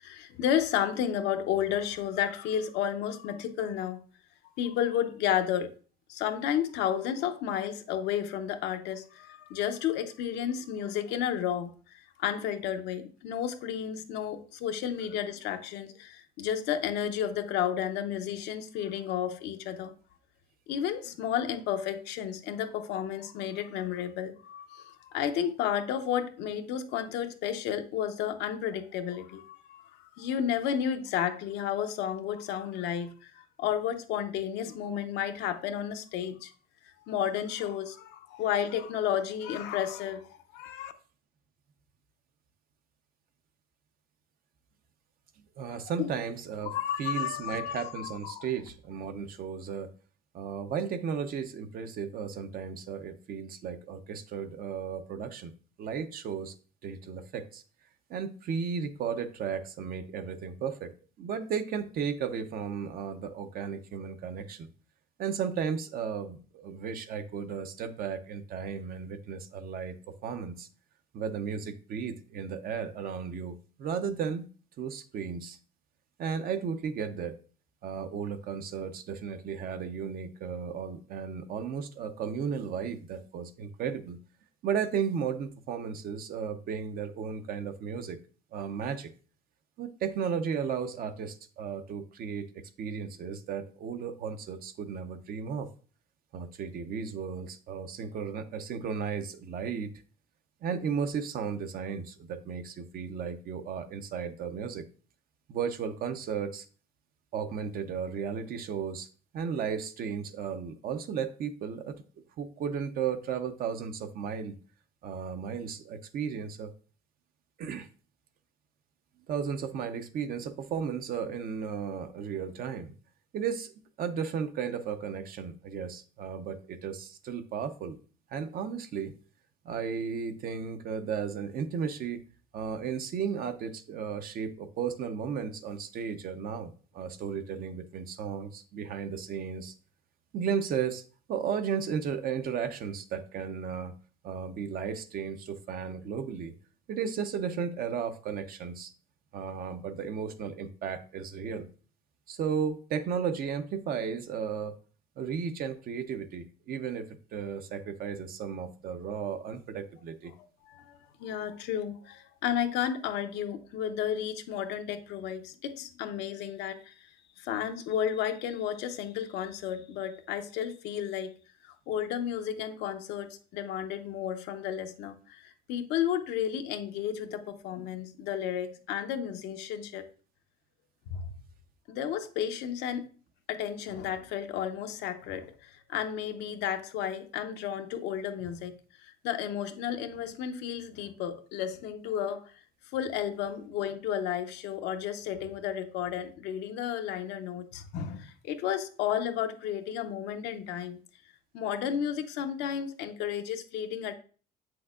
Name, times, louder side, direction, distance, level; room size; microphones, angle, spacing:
voice 1, 0.0-4.0 4.6-5.7 6.1-19.9 20.7-33.3 33.6-36.5 37.1-40.9 46.0-46.1 46.6-48.5 160.6-166.9 167.4-171.3 171.9-180.1 181.1-181.3 181.9-183.1 183.5-188.8 189.2-192.5 192.9-201.0 201.5-204.1, left 9 dB, 90° left, 0.7 m, -32 dB
voice 2, 45.6-49.9 50.3-55.5 55.8-56.6 56.8-57.6 58.1-60.9 61.2-64.7 65.2-70.0 70.2-70.7 71.1-74.5 74.8-75.6 76.2-77.3 77.8-84.2 84.6-88.2 88.5-89.1 89.8-95.7 96.3-99.9 100.6-104.8 105.5-106.7 107.3-109.1 109.3-112.0 112.4-114.6 115.0-116.7 117.6-117.9 119.3-122.9 123.3-123.7 124.0-128.0 128.3-129.1 129.6-132.2 132.5-139.7 140.3-141.0 141.3-143.9 144.2-146.5 146.9-148.9 149.3-151.7 152.3-154.8 155.2-160.3, right 7 dB, 60° right, 0.7 m, -34 dB
7.8 x 6.2 x 2.4 m
cardioid pair, 110°, 17 cm